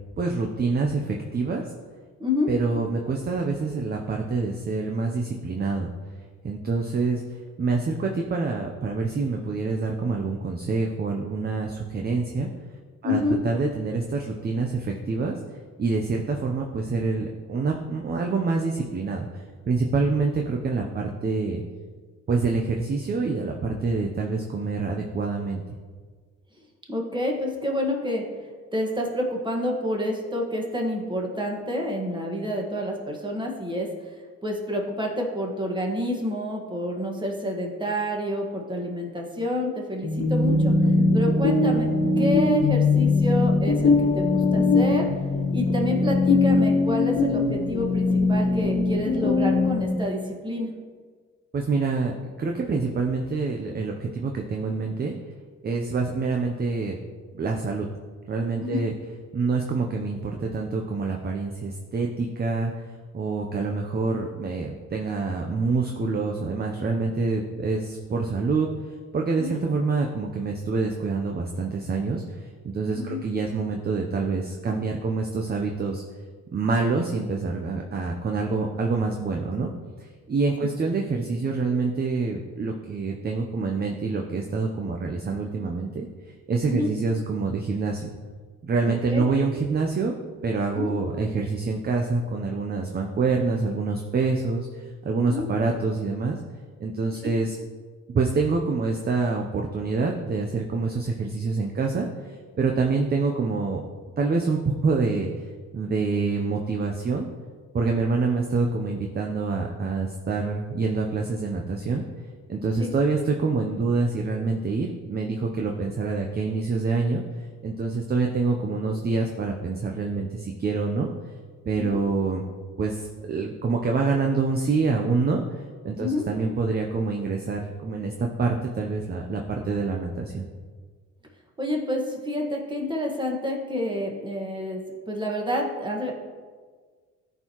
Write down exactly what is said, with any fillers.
pues, rutinas efectivas, Ujú. pero me cuesta a veces en la parte de ser más disciplinado. Entonces, me acerco a ti para para ver si me pudieras dar como algún consejo, alguna sugerencia para Ujú. tratar de tener estas rutinas efectivas y de cierta forma, pues, ser el una un algo más disciplinado. Principalmente creo que en la parte, pues, del ejercicio y de la parte de tal vez comer adecuadamente. Okey, pues qué bueno que te estás preocupando por esto que es tan importante en la vida de todas las personas y es, pues, preocuparte por tu organismo, por no ser sedentario, por tu alimentación. Te felicito mucho. Pero cuéntame, ¿qué ejercicio es el que te gusta hacer? Y también platícame, ¿cuál es el objetivo principal que quieres lograr con esta disciplina? Pues mira, creo que principalmente el el objetivo que tengo en mente es bas meramente la salud. Ujú. Realmente no es como que me importe tanto como la apariencia estética o que a lo mejor me tenga músculos o demás. Realmente es por salud, porque de cierta forma como que me estuve descuidando bastantes años. Entonces creo Ujú. que ya es momento de tal vez cambiar como estos hábitos malos y empezar a a con algo algo más bueno, ¿no? Y en cuestión de ejercicio, realmente lo que tengo como en mente y lo que he estado como realizando últimamente es Ujú. ejercicios como de gimnasio. Realmente no Okey. voy a un gimnasio, pero Ujú. hago ejercicio en casa con algunas mancuernas, algunos pesos, algunos Ujú. aparatos y demás. Sí. Entonces, pues tengo como esta oportunidad de hacer como esos ejercicios en casa, pero también tengo como tal vez un poco de, de motivación porque mi hermana me ha estado como invitando a, a estar yendo a clases de natación. Entonces Sí. todavía estoy como en duda si realmente ir. Me dijo que lo pensara de aquí a inicios de año. Entonces todavía tengo como unos días para pensar realmente si quiero o no. Ujú. Pero pues l- como que va ganando un sí a un no. Entonces Ujú. también podría como ingresar como en esta parte, tal vez la, la parte de la natación. Oye, pues fíjate qué interesante que, eh, pues la verdad, has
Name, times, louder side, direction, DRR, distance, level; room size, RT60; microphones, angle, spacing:
voice 1, 0.2-1.6 2.5-5.9 6.4-7.2 7.6-12.5 13.0-13.2 13.4-15.4 15.8-21.6 22.3-25.6 51.5-55.1 55.6-57.0 57.3-57.9 58.3-58.9 59.3-62.7 63.1-68.7 69.1-76.0 76.5-79.7 80.3-86.1 86.5-88.1 88.6-90.1 90.4-96.4 96.8-97.5 98.1-103.8 104.2-105.3 105.7-107.3 107.7-112.0 112.5-117.2 117.6-121.1 121.7-122.4 122.8-130.5, right 4 dB, 30° right, 2 dB, 0.7 m, -26 dB
voice 2, 13.0-13.4 26.9-28.2 28.7-33.9 34.4-40.7 41.1-45.1 45.5-50.7 58.6-58.8 69.4-69.6 72.9-73.2 86.7-86.9 88.8-89.2 90.7-90.9 95.3-95.5 97.2-97.3 112.8-112.9 121.8-122.0 126.0-126.2 131.6-134.8 135.1-136.1, left 1 dB, 15° right, 0 dB, 1.6 m, -28 dB
sound 1, 40.0-50.0, left 3 dB, 50° left, 1.4 m, -21 dB
13.5 x 4.6 x 3.0 m, 1.5 s
cardioid pair, 90°, 30 cm